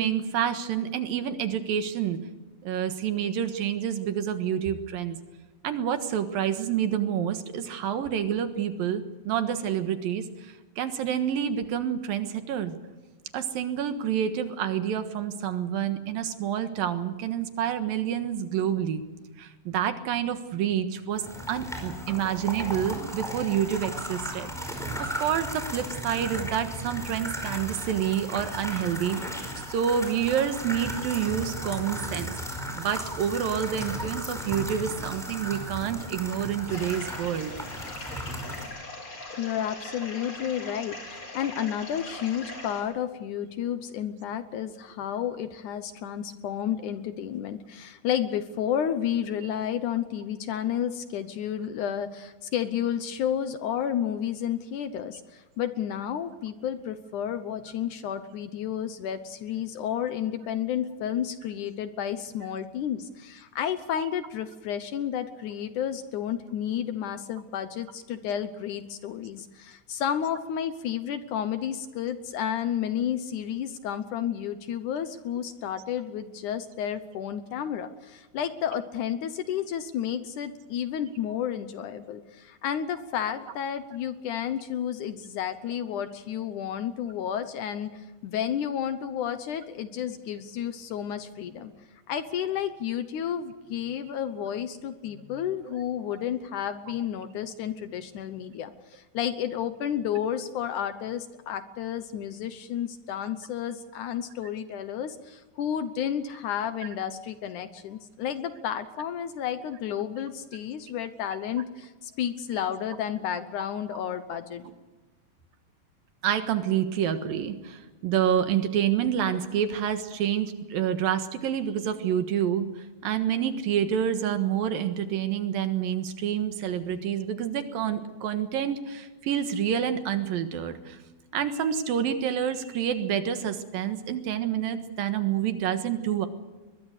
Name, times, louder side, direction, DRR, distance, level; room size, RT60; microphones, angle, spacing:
voice 1, 0.0-2.2 2.6-5.2 5.6-12.8 13.3-19.0 19.4-21.2 21.5-29.2 29.7-32.3 32.7-37.6 95.7-95.8 96.1-96.2 116.2-131.0 131.3-136.3, right 9 dB, 75° right, 8 dB, 3.2 m, -28 dB
sound 1, 21.2-38.6, equal, ahead, 4.7 m, -36 dB
sound 2, 36.7-42.8, left 2 dB, 35° left, 5.3 m, -41 dB
voice 2, 39.4-91.7 92.1-114.6, left 9 dB, 70° left, 11 dB, 2.1 m, -31 dB
22.0 x 21.5 x 6.6 m, 1.2 s
omnidirectional pair, 4.2 m